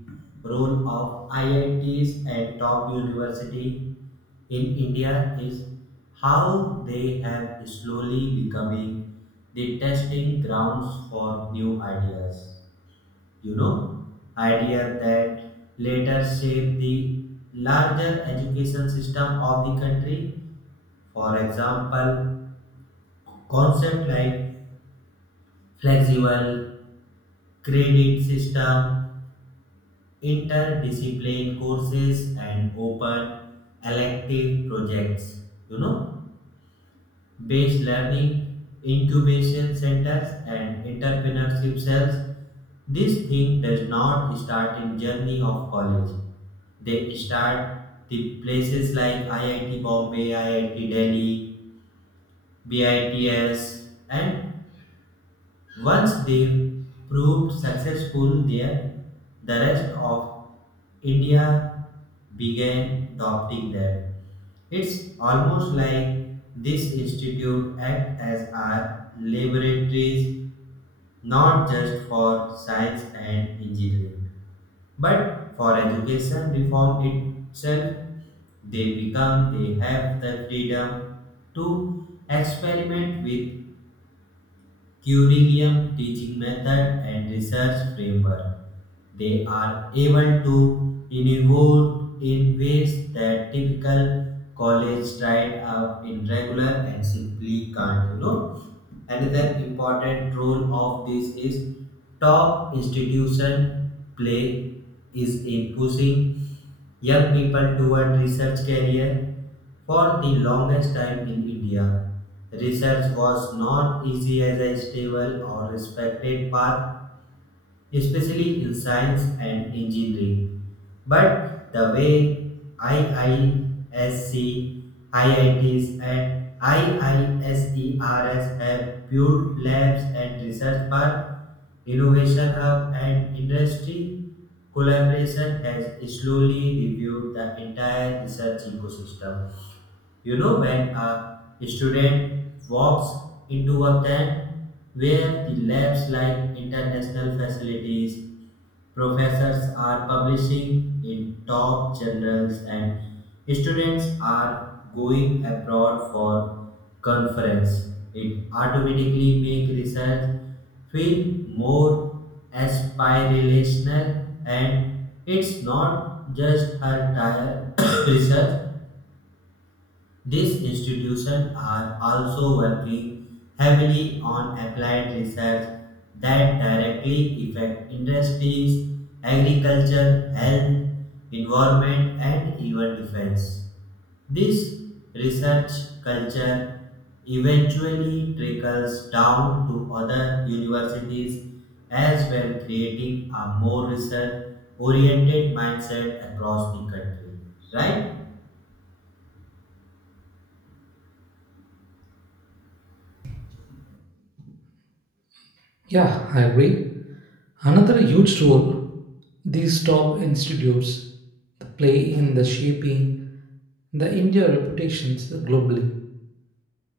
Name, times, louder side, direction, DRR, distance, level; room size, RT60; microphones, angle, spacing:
voice 1, 0.4-3.8 4.5-5.6 6.2-9.0 9.5-12.3 13.4-13.8 14.4-15.3 15.8-17.1 17.5-20.3 21.1-22.2 23.3-24.4 25.8-26.6 27.6-28.9 30.2-33.3 33.8-35.3 35.7-36.0 37.4-38.4 38.8-42.2 42.9-46.0 46.8-47.7 48.1-51.4 52.6-53.8 54.1-54.4 55.7-56.6 57.1-58.8 59.4-60.2 61.0-61.7 62.3-64.0 64.7-66.1 66.5-70.2 71.2-74.1 75.0-75.3 75.6-77.2 77.5-77.9 78.6-81.0 81.5-81.9 82.3-83.4 85.0-88.4 89.1-90.8 91.1-94.2 94.6-98.4 99.1-101.6 102.2-103.7 104.2-104.5 105.1-106.2 107.0-109.2 109.9-111.9 112.5-116.8 117.9-120.4 121.1-121.4 121.7-122.4 122.8-123.6 123.9-124.6 125.1-126.3 126.6-128.8 129.1-131.2 131.9-134.1 134.7-139.7 140.2-141.2 141.6-142.3 142.7-143.2 143.5-144.3 144.9-148.1 149.0-152.9 153.5-156.4 157.0-157.8 158.1-160.3 160.9-162.0 162.5-164.1 164.4-164.8 165.3-168.6 170.2-173.1 173.6-175.6 176.1-178.8 179.2-180.7 181.3-183.6 184.3-184.7 185.1-186.7 187.2-191.3 191.9-194.3 194.8-197.3 197.7-198.1, equal, 70° left, -1 dB, 0.8 m, -22 dB
voice 2, 205.9-206.8 207.6-208.8 209.4-211.0 211.8-213.1 213.9-215.9, right 1 dB, 50° right, 3 dB, 0.5 m, -19 dB
4.1 x 2.6 x 2.4 m, 0.85 s
head